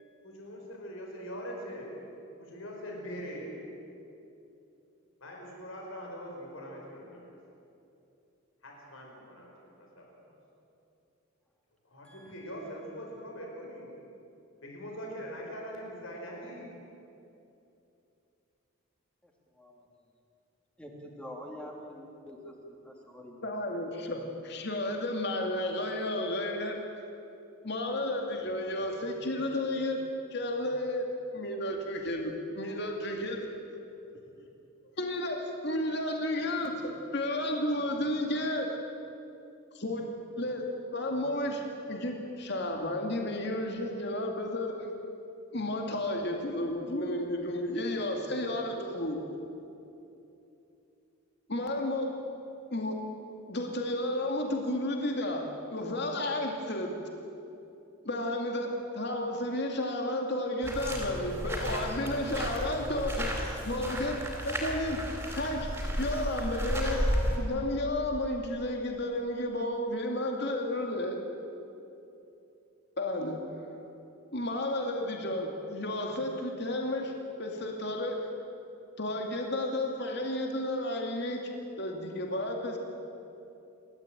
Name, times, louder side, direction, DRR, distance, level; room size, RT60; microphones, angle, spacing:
voice 1, 0.2-1.9 2.4-3.5 5.2-7.3 8.6-10.3 11.8-13.9 14.6-16.7, equal, 75° left, -1 dB, 5.3 m, -42 dB
voice 2, 19.2-19.8 20.8-22.5 22.8-23.5, equal, 5° left, 0 dB, 2.8 m, -46 dB
voice 3, 23.4-26.8 27.6-30.0 30.3-33.5 35.0-38.8 39.7-40.1 40.4-41.6 41.9-44.9 45.5-49.2 51.5-52.1 52.7-53.0 53.5-57.0 58.0-63.3 63.6-65.7 66.0-67.1 67.3-71.2 73.0-73.4 74.3-77.1 77.4-78.3 79.0-81.5 81.8-82.8, left 1 dB, 50° left, 2 dB, 2.4 m, -32 dB
sound 1, 60.6-67.4, equal, 10° right, 4.1 m, -33 dB
29.0 x 13.0 x 9.0 m, 2.8 s
head